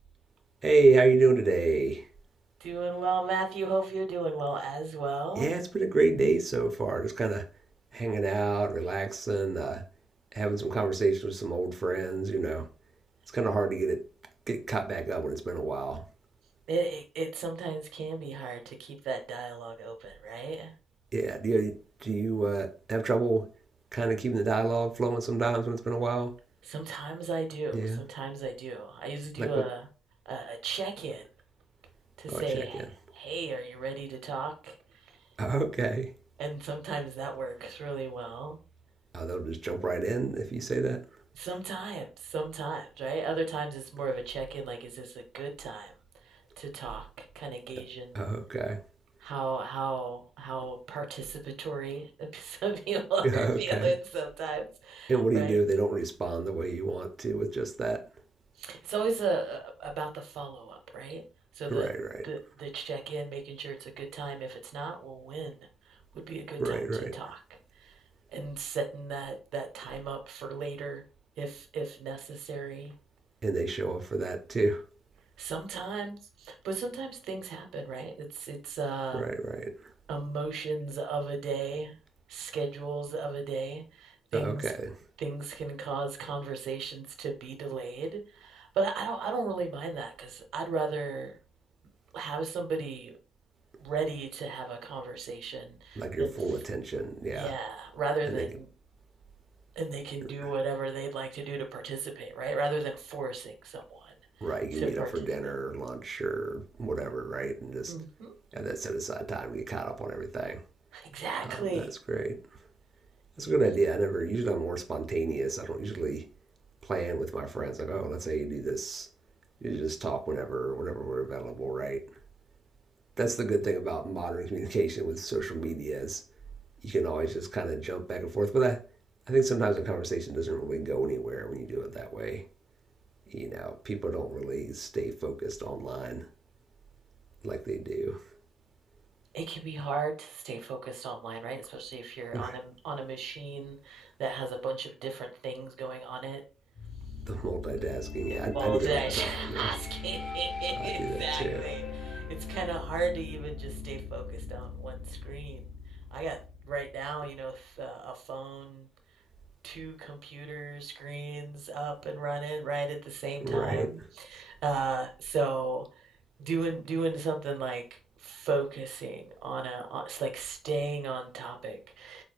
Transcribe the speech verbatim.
Hey, how you doing today? Doing well, Matthew. Hope you're doing well as well. Yeah, it's been a great day so far. Just kind of hanging out, relaxing, uh, having some conversations with some old friends. You know, it's kind of hard to get it get caught back up when it's been a while. It, it it sometimes can be hard to keep that dialogue open, right? Yeah, do you do you uh, have trouble kind of keeping the dialogue flowing sometimes when it's been a while? Sometimes I do. Yeah, Sometimes I do. I used to do like what? a a, a check-in to Oh, check say, in. "Hey, are you ready to talk?" Okay. And sometimes that works really well. Oh, they'll just jump right in if you say that. Sometimes, sometimes, right? Other times it's more of a check-in, like, is this a good time to talk? Kind of gauging Okay. how how how participatory some people are Okay. feeling sometimes, And what do you do right? if they don't respond the way you want to with just that? It's always a, a- about the follow up, right? So the, Right, right, the the check in, making sure it's a good time. If it's not, well, when would be a good right, time to right. talk, and setting that that time up for later if if necessary. And they show up for that too. Sometimes, but sometimes things happen, right? It's it's uh Right, right. emotions of a day, schedules of a day. Things Okay. things can cause conversations to be delayed. But I don't I don't really mind that because I'd rather have somebody ready to have a conversation Like your full that's attention. Yeah. yeah, rather And they can, than and they can do whatever they'd like to do to participate, right? Rather than forcing someone right, you to meet up for participate. dinner or lunch or whatever, right? And just Mhm. have that set aside time to get caught up on everything. Um, that's Exactly. great. That's a good idea. I never, usually I'm more spontaneous. I don't usually plan with my friends, like, oh, let's say you do this. You just talk whenever, whenever we're available, right? That's the good thing about modern communication with social media is you can always just kind of jump back and forth. But I, I think sometimes the conversation doesn't really go anywhere when you do it that way. You know, people don't really stay focused online like they do. It can be hard to stay focused online, right? Especially if you're on Right. a on a machine that has a bunch of different things going on it. The multitasking, yeah, I, I do that all the time. Yeah, Multitasking, I do that too. exactly. It's kind of hard to even just stay focused on one screen. I got right now, you know, th- a phone, two computer screens up and running right at the same Right. time. Uh, so doing doing something like focusing on a on, like staying on topic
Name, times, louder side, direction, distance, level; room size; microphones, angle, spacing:
voice 1, 0.6-2.1 5.4-7.5 7.9-9.8 10.3-12.7 13.3-14.0 14.5-16.0 21.1-23.5 23.9-26.3 27.7-28.0 29.4-29.6 32.3-32.9 35.4-36.1 39.1-41.0 48.1-48.8 53.2-53.9 55.1-58.0 61.7-62.2 66.6-67.2 73.4-74.8 79.1-79.9 84.3-85.0 96.0-97.5 98.3-98.5 100.4-100.5 104.4-107.9 108.5-110.6 111.7-112.6 113.4-116.3 116.8-119.1 119.6-122.1 123.2-126.2 126.8-128.8 129.3-132.5 133.3-136.3 137.4-138.3 142.3-142.6 147.3-149.7 151.0-151.6 163.4-163.9, right 3 dB, 40° right, 0.6 m, -30 dB
voice 2, 2.6-5.5 16.7-20.7 26.7-29.9 30.3-31.2 32.2-32.8 33.1-35.2 36.4-38.6 41.4-45.9 46.2-48.2 49.2-55.6 58.6-61.2 61.5-61.9 62.2-65.6 65.9-67.4 67.8-68.0 68.3-71.0 71.4-72.9 75.4-79.2 80.1-82.0 82.3-84.7 85.2-91.4 92.1-93.1 93.8-96.3 97.3-98.7 99.8-105.3 107.9-108.4 110.9-112.0 113.5-113.6 139.3-146.4 148.5-155.6 155.9-156.4 156.6-158.9 159.6-166.1 166.4-172.2, right 4 dB, 80° right, 0.7 m, -35 dB
sound 1, 146.7-157.7, left 4 dB, 45° left, 1.0 m, -40 dB
4.1 x 2.1 x 3.2 m
cardioid pair, 90°, 0 cm